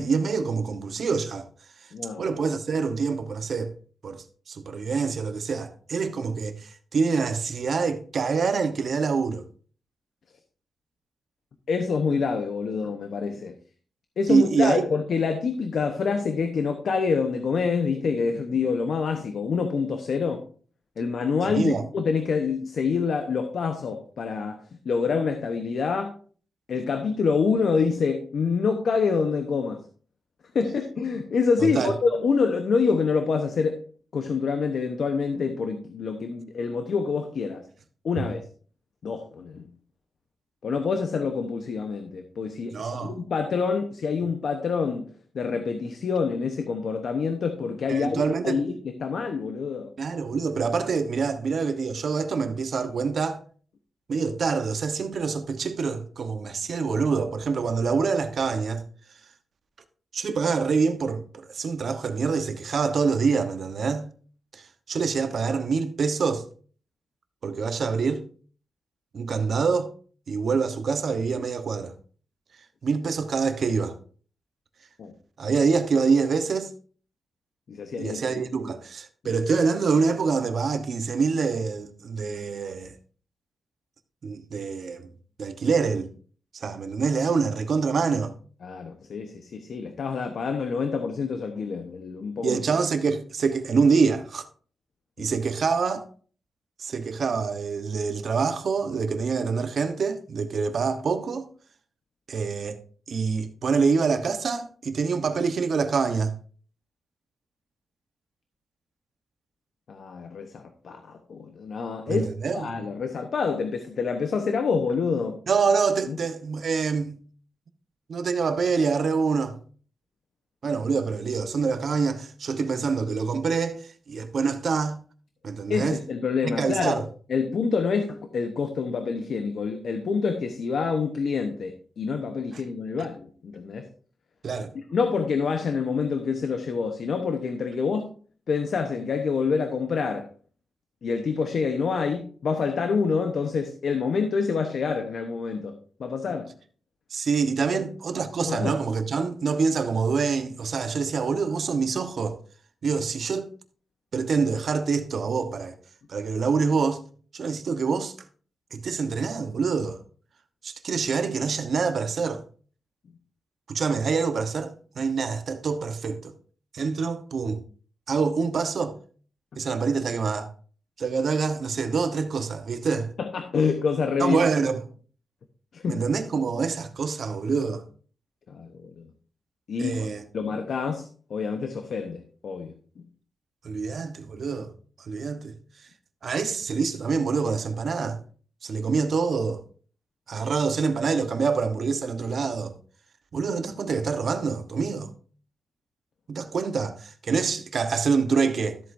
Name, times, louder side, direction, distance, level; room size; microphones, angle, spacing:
voice 1, 0.0-1.5 2.2-3.7 4.0-9.4 14.3-14.9 21.4-21.8 31.6-31.9 42.7-43.1 47.9-48.6 50.0-53.4 54.1-58.8 60.1-64.0 64.5-64.6 64.9-66.4 67.4-68.2 69.1-69.9 70.3-71.9 72.8-74.0 75.4-76.7 78.0-82.9 84.2-85.1 85.4-86.1 86.5-88.3 92.4-94.5 95.2-96.1 96.8-101.5 102.3-102.8 103.1-106.3 112.1-112.8 115.5-117.2 118.1-119.6 120.6-125.0 125.4-126.0 126.4-127.0 134.4-134.7 147.1-152.4 152.8-153.5 154.1-155.8 156.1-157.0 157.3-158.1 158.7-160.0 160.6-162.4 163.7-166.3 166.7-167.6 168.1-168.9 169.6-170.5 171.0-173.1 174.2-174.8 175.9-177.8 179.8-180.2 183.6-184.7 185.1-185.5 186.2-188.2 188.6-189.6 190.3-192.8 193.3-195.1 196.3-198.8, right 5 dB, 55° right, 1.0 m, -26 dB
voice 2, 1.9-2.3 11.7-13.5 14.2-20.4 21.0-26.2 26.7-29.8 30.5-33.8 34.1-37.7 38.0-38.4 39.0-39.7 40.6-45.1 45.3-49.9 75.0-75.1 77.7-78.2 88.6-92.6 95.2-95.3 109.9-112.3 112.5-115.4 116.1-116.2 125.7-127.0 127.3-133.9 134.7-138.1 138.5-140.3 141.0-146.5 148.4-148.7 173.2-174.4 175.7-176.0 178.5-179.1 179.7-180.0 180.3-183.0, left 5 dB, 60° left, 0.9 m, -27 dB
13.5 x 8.0 x 2.6 m
wide cardioid pair, 165°, 0 cm